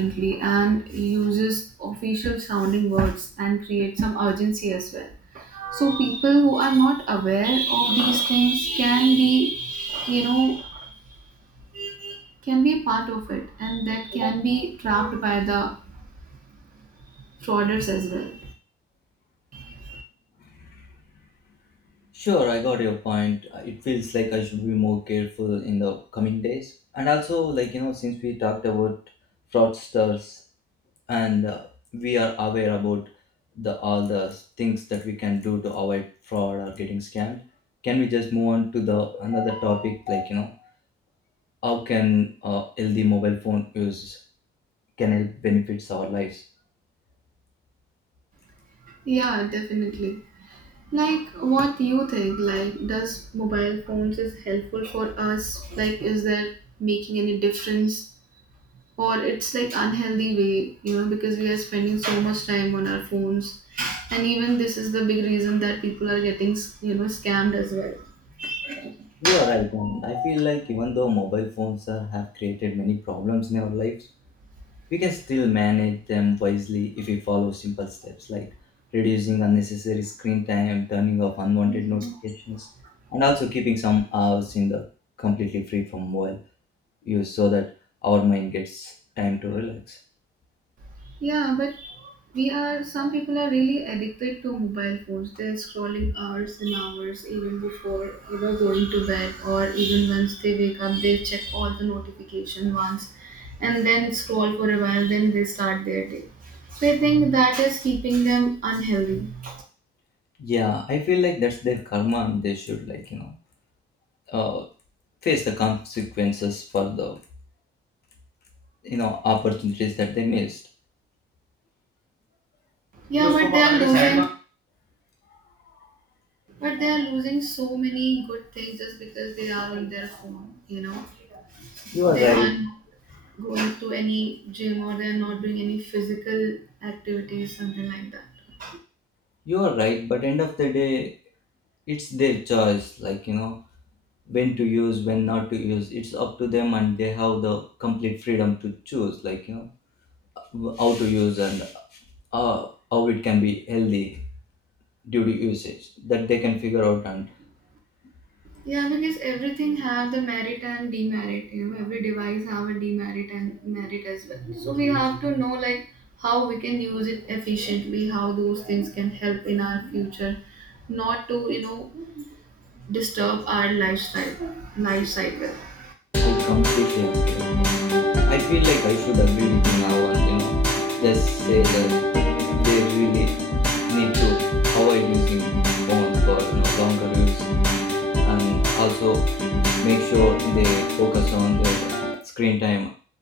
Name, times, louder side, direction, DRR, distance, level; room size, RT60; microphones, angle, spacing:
voice 1, 0.0-11.0 11.7-16.0 17.4-18.5 19.5-20.0 49.1-50.2 50.5-50.6 50.9-56.5 56.8-58.0 59.0-68.1 68.4-68.9 69.2-69.5 81.7-82.0 91.2-109.6 123.1-124.2 126.6-132.7 133.4-138.2 138.6-138.8 158.6-165.8 166.2-172.2 172.9-175.9, right 4 dB, 45° right, 3 dB, 0.6 m, -25 dB
voice 2, 22.1-28.9 29.5-30.4 31.1-31.6 31.9-33.0 33.6-37.4 37.8-40.5 41.6-44.2 45.0-46.4 69.2-73.9 74.9-78.4 78.9-82.7 83.1-84.8 85.2-86.4 87.1-87.7 88.0-90.0 96.0-96.1 110.4-113.4 114.3-114.6 115.2-117.2 118.8-120.6 131.9-132.5 139.5-141.1 141.9-143.6 144.3-149.7 150.5-151.7 152.3-154.2 155.0-155.7 156.0-157.2 176.2-177.6 178.2-180.6 181.0-181.9 182.5-183.3 183.9-184.4 184.7-187.4 188.2-189.2 189.6-191.9 192.4-192.9, left 5 dB, 55° left, 3 dB, 0.7 m, -24 dB
sound 1, 176.1-192.1, left 1 dB, 5° left, 0.6 m, -22 dB
2.4 x 2.0 x 2.5 m, 0.35 s
cardioid pair, 90°, 20 cm